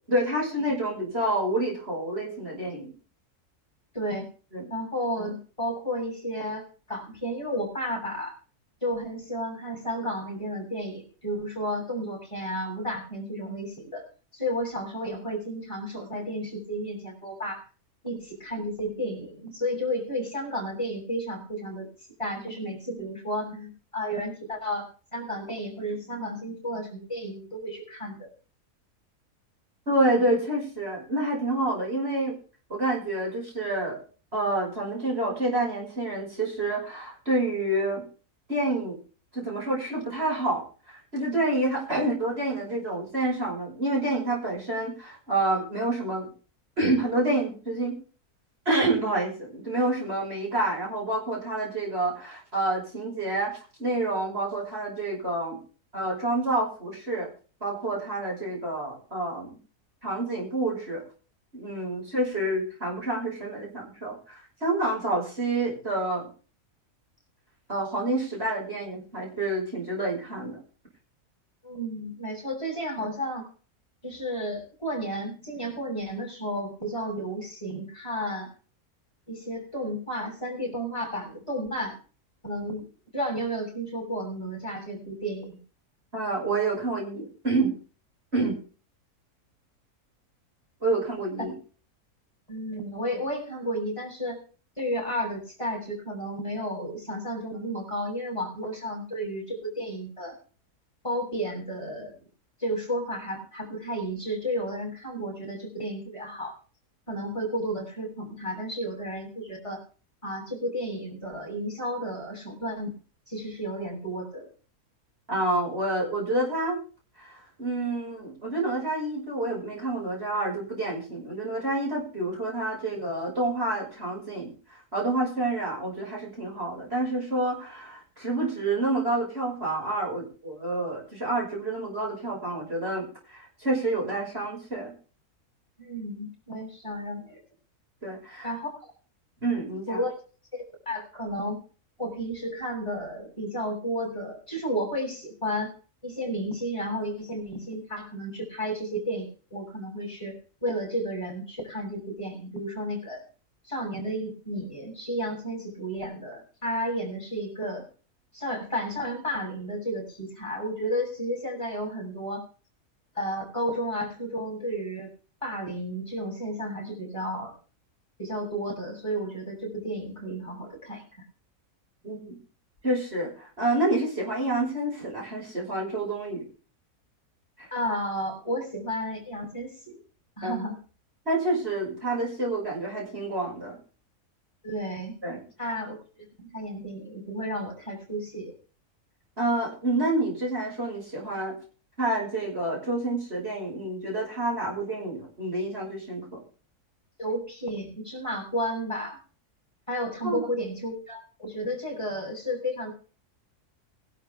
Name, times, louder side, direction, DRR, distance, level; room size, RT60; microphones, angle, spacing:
voice 1, 0.1-2.9 4.5-4.7 29.9-32.4 32.7-34.0 34.3-38.0 38.5-39.0 39.3-46.3 46.8-47.9 48.7-55.6 55.9-57.3 57.6-59.6 60.0-61.0 61.5-66.3 67.7-70.6 86.1-87.7 88.3-88.6 90.8-91.5 115.3-116.8 117.2-134.9 138.0-138.5 139.4-140.0 172.0-172.4 172.8-176.4 177.6-177.7 180.4-180.6 181.3-183.8 185.2-185.7 189.4-191.5 192.0-196.4 200.2-200.4, right 2 dB, 40° right, -2 dB, 6.0 m, -28 dB
voice 2, 3.9-4.3 4.7-8.3 8.8-14.0 14.3-17.6 18.0-21.9 22.2-28.3 71.6-73.5 74.0-78.5 79.3-82.0 82.4-82.9 83.1-85.6 92.5-94.4 94.8-100.4 101.0-102.2 102.6-106.5 107.1-109.8 110.2-112.9 113.3-114.5 135.8-137.4 138.4-138.9 139.9-140.1 140.5-141.6 142.0-145.7 146.0-153.2 153.6-157.9 158.3-162.4 163.2-165.1 165.4-167.5 168.2-171.1 177.7-180.0 180.4-180.8 184.6-185.1 185.6-188.5 197.2-199.2 199.9-202.9, equal, 20° left, 0 dB, 7.0 m, -32 dB
21.5 x 12.0 x 3.5 m, 0.37 s
omnidirectional pair, 1.6 m